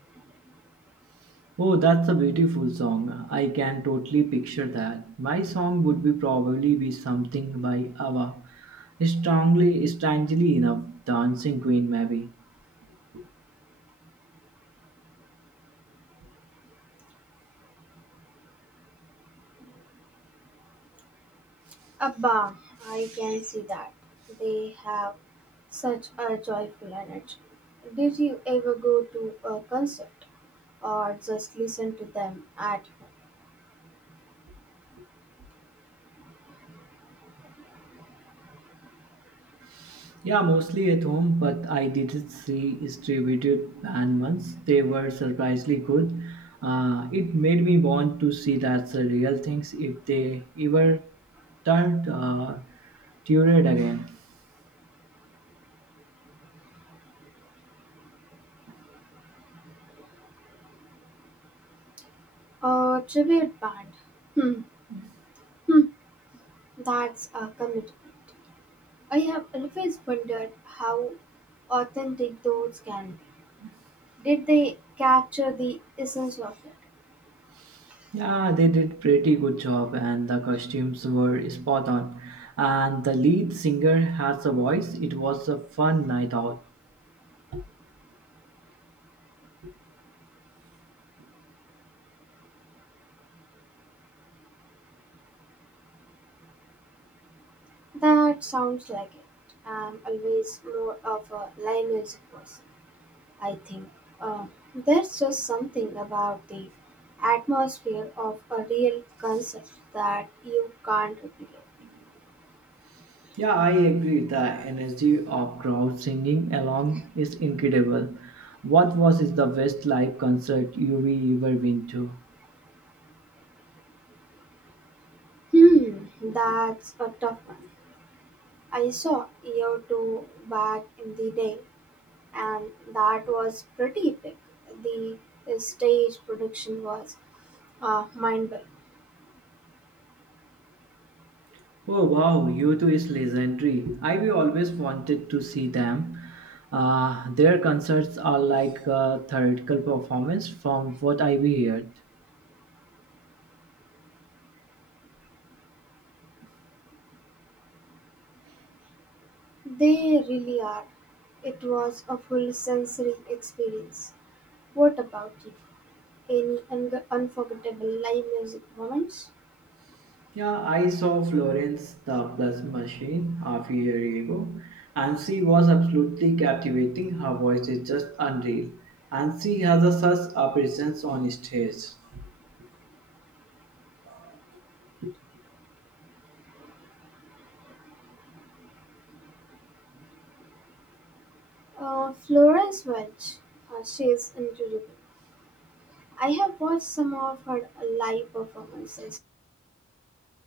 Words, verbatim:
Oh, that's a beautiful song. I can totally picture that. My song would be probably be something by Ava. Strongly, strangely enough, Dancing Queen maybe. Abba, I can see that. They have such a joyful energy. Did you ever go to a concert or just listen to them at home? Yeah, mostly at home, but I did see distributed band once. They were surprisingly good. Uh, it made me want to see that's the real things if they ever turned uh, toured again. A tribute band. Hmm. Hmm. That's a commitment. I have always wondered how authentic those can be. Did they capture the essence of it? Yeah, they did pretty good job, and the costumes were spot on. And the lead singer has a voice. It was a fun night out. That sounds like it. I'm always more of a live music person. I think uh, there's just something about the atmosphere of a real concert that you can't replicate. Yeah, I agree. The energy of crowd singing along is incredible. What was is the best live concert you ever been to? Hmm, that's a tough one. I saw year two back in the day, and that was pretty epic. The stage production was uh, mind blowing. Oh wow, U two is legendary. I've always wanted to see them. Uh, their concerts are like a theatrical performance from what I've heard. They really are. It was a full sensory experience. What about you? Any un- unforgettable live music moments? Yeah, I saw Florence the Plus Machine half a year ago, and she was absolutely captivating. Her voice is just unreal, and she has a, such a presence on stage. Uh, Florence Welch. Uh, she is incredible. I have watched some of her live performances.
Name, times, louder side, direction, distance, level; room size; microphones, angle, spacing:
voice 1, 1.6-12.3 22.9-23.1 39.7-51.1 51.7-52.6 53.3-54.1 64.9-65.1 73.6-73.7 78.1-86.6 87.5-87.6 89.6-89.7 113.4-122.1 141.9-151.9 170.4-178.8 179.1-181.9 184.1-184.2 185.0-185.1, right 3 dB, 75° right, 0.4 m, -24 dB
voice 2, 22.0-22.6 22.8-23.9 24.4-25.1 25.7-27.2 27.8-30.0 30.8-32.8 62.6-63.9 64.4-64.6 65.7-65.9 66.9-67.8 69.1-71.1 71.7-73.2 74.2-74.7 75.0-76.5 98.0-99.1 99.7-102.2 103.4-103.9 104.2-104.5 104.7-106.7 107.2-109.5 109.9-111.2 125.5-126.7 127.0-127.4 128.7-131.6 132.3-133.5 133.8-134.3 134.8-135.2 135.5-137.0 137.8-138.6 159.7-160.8 161.4-163.8 164.8-165.3 166.3-169.2 191.8-193.3 193.7-194.8 196.2-199.2, right 3 dB, 5° right, 0.5 m, -26 dB
3.0 x 2.0 x 2.2 m
head